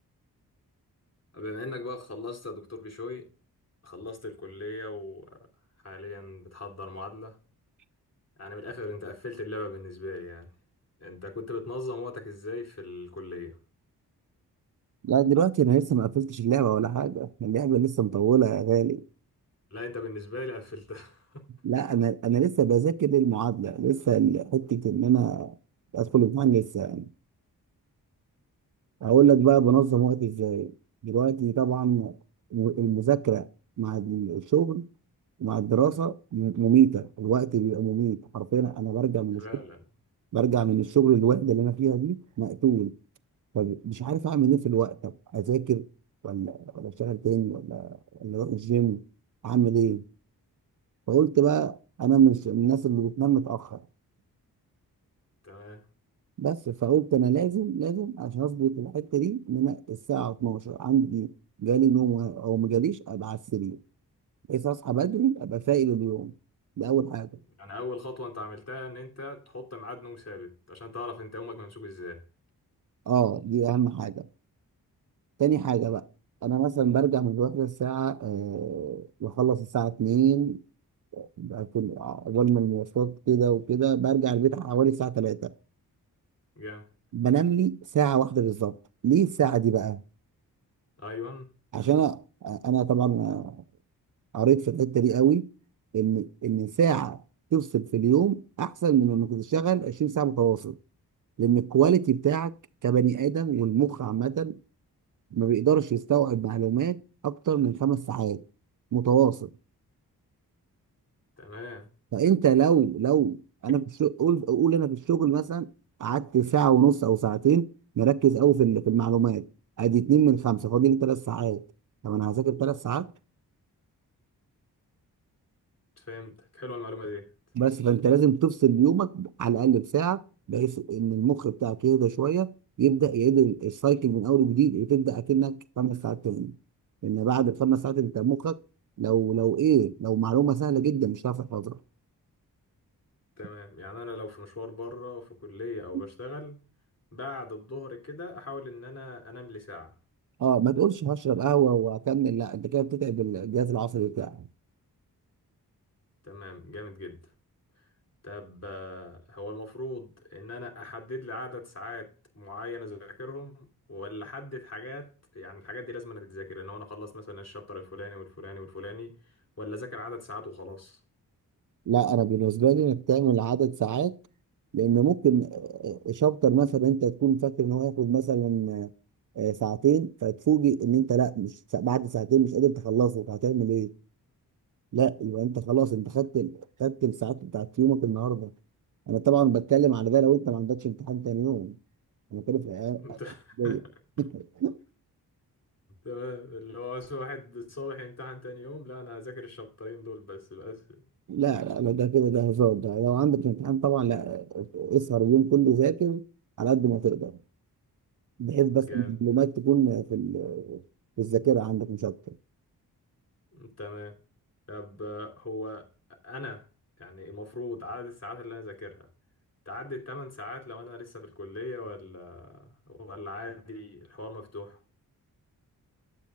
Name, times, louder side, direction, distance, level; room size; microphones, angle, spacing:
voice 1, 1.3-3.3 3.8-5.5 5.8-7.4 8.4-10.5 11.0-13.6 19.7-21.4 39.4-39.8 55.4-55.8 67.6-72.2 86.5-86.9 91.0-91.5 111.4-111.9 126.0-127.3 143.4-146.6 147.1-149.9 156.2-157.3 157.8-157.9 158.2-162.1 162.3-171.0 193.0-193.8 196.0-201.0 208.7-209.1 213.5-214.1 214.7-215.9 216.2-216.7 217.0-219.1 219.6-224.8, left 2 dB, 40° left, 3.1 m, -39 dB
voice 2, 15.0-19.0 21.6-25.5 25.9-27.0 29.0-30.7 31.0-32.1 32.5-33.5 33.8-34.9 35.4-39.4 40.3-42.9 43.5-45.9 46.2-49.0 49.4-50.0 51.1-53.8 56.4-61.3 61.6-63.8 64.5-66.3 66.8-67.3 73.1-74.2 75.4-76.0 76.4-80.6 81.2-85.5 87.1-88.7 89.0-90.0 91.7-93.6 94.3-95.4 95.9-97.2 97.5-100.7 101.4-102.5 102.8-104.6 105.3-108.4 108.9-109.5 112.1-113.4 113.6-115.7 116.0-117.7 118.0-119.5 119.8-121.6 122.0-123.1 127.6-130.2 130.5-132.5 132.8-136.5 137.0-138.6 139.0-141.8 150.4-154.4 171.9-174.1 174.7-178.9 179.4-183.9 184.9-188.5 189.1-191.8 192.3-193.2 193.6-193.8 194.2-194.8 201.3-206.2 206.6-207.3 208.4-210.8 211.2-212.3, right 9 dB, 55° right, 0.6 m, -24 dB
11.0 x 8.2 x 2.4 m
cardioid pair, 50°, 39 cm